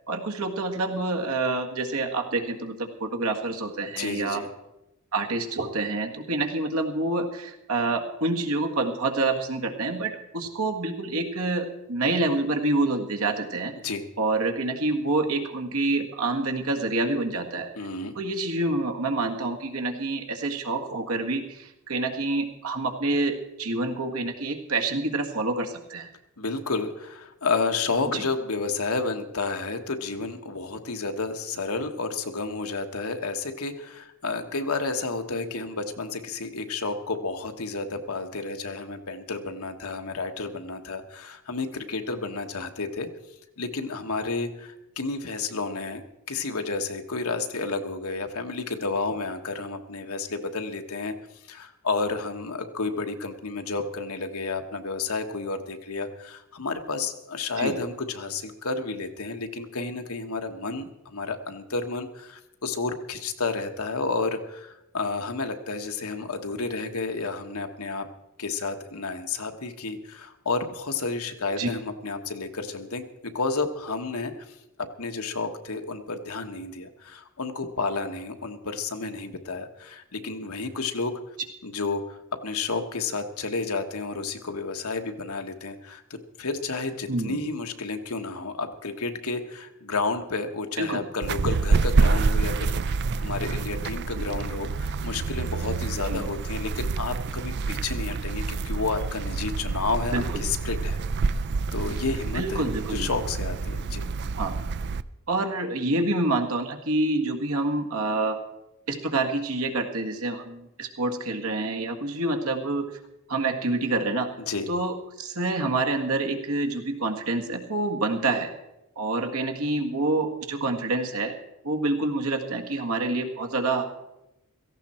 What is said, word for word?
और कुछ लोग तो मतलब अ, जैसे आप देखें तो मतलब फ़ोटोग्राफ़र्स होते हैं जी, जी, या जी। आर्टिस्ट होते हैं, तो कहीं न कहीं मतलब वो अ, उन चीज़ों को प बहुत ज़्यादा पसंद करते हैं, बट उसको बिल्कुल एक नए लेवल पर भी वो लोग ले जा देते हैं जी। और कहीं न कहीं वो एक उनकी आमदनी का ज़रिया भी बन जाता है। हुँ, तो ये चीज़ें म मैं मानता हूँ कि कहीं न कहीं ऐसे शौक होकर भी कहीं न कहीं हम अपने जीवन को कहीं न कहीं एक पैशन की तरह फ़ॉलो कर सकते हैं। बिल्कुल। अ, शौक जी। जब व्यवसाय बनता है तो जीवन बहुत ही ज़्यादा सरल और सुगम हो जाता है। ऐसे कि अ, कई बार ऐसा होता है कि हम बचपन से किसी एक शौक को बहुत ही ज़्यादा पालते रहे, चाहे हमें पेंटर बनना था, हमें राइटर बनना था, हम एक क्रिकेटर बनना चाहते थे। लेकिन हमारे किन्हीं फैसलों ने किसी वजह से कोई रास्ते अलग हो गए या फैमिली के दबाव में आकर हम अपने फैसले बदल लेते हैं और हम अ, कोई बड़ी कंपनी में जॉब करने लगे या अपना व्यवसाय कोई और देख लिया। हमारे पास अ, जी। शायद हम कुछ हासिल कर भी लेते हैं, लेकिन कहीं न कहीं हमारा मन, हमारा अंतर्मन उस ओर खिंचता रहता है और अ, हमें लगता है जैसे हम अधूरे रह गए या हमने अपने आप के साथ नाइंसाफ़ी की और बहुत सारी शिकायतें जी। हम अपने आप से लेकर चलते हैं बिकॉज़ ऑफ़ हमने अपने जो शौक थे, उन पर ध्यान नहीं दिया, उनको पाला नहीं, उन पर समय नहीं बिताया। लेकिन वहीं कुछ लोग जी। जो अपने शौक के साथ चले जाते हैं और उसी को व्यवसाय भी बना लेते हैं, तो फिर चाहे जितनी हुँ। ही मुश्किलें क्यों ना हों, आप क्रिकेट के ग्राउंड पे वो चाहे बिल्कुल। आपका लोकल घर का ग्राउंड हो या फिर हमारे इंडिया टीम का ग्राउंड हो, मुश्किलें बहुत ही ज़्यादा हुँ। होती हैं, लेकिन आप कभी पीछे नहीं हटेंगे क्योंकि वो आपका निजी चुनाव है, आपकी बिल्कुल। स्प्रिट है। तो ये हिम्मत है बिल्कुल, जो बिल्कुल। शौक से आती है। जी। हाँ। और ये भी मैं मानता हूँ ना कि जो भी हम अ, इस प्रकार की चीज़ें करते हैं, जैसे हम स्पोर्ट्स खेल रहे हैं या कुछ भी मतलब हम एक्टिविटी कर रहे हैं ना, जी। तो उससे हमारे अंदर एक जो भी कॉन्फिडेंस है, वो बनता है। और कहीं न कहीं वो जो कॉन्फिडेंस है, वो बिल्कुल मुझे लगता है कि हमारे लिए बहुत ज़्यादा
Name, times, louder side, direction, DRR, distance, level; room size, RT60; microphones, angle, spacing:
voice 1, 0.1-4.4 5.1-13.7 14.2-17.7 18.2-26.1 28.1-28.3 57.6-57.7 71.6-71.7 87.1-87.4 90.8-91.1 94.1-94.2 96.1-96.2 100.1-100.4 102.3-103.1 104.4-104.6 105.3-108.4 108.9-112.9 113.3-114.4 114.7-118.5 119.0-121.4 121.6-123.9, right 2 dB, 80° right, 3 dB, 1.8 m, -27 dB
voice 2, 3.8-4.5 13.8-14.0 17.8-18.2 26.4-43.1 43.6-46.0 46.3-51.1 51.5-68.1 68.4-74.6 75.0-81.2 81.6-101.0 101.7-104.0 114.5-114.7, left 3 dB, 85° left, 6 dB, 1.4 m, -31 dB
sound 1, 91.2-105.0, right 4 dB, 50° right, 0.4 m, -27 dB
17.0 x 15.0 x 4.4 m, 0.91 s
head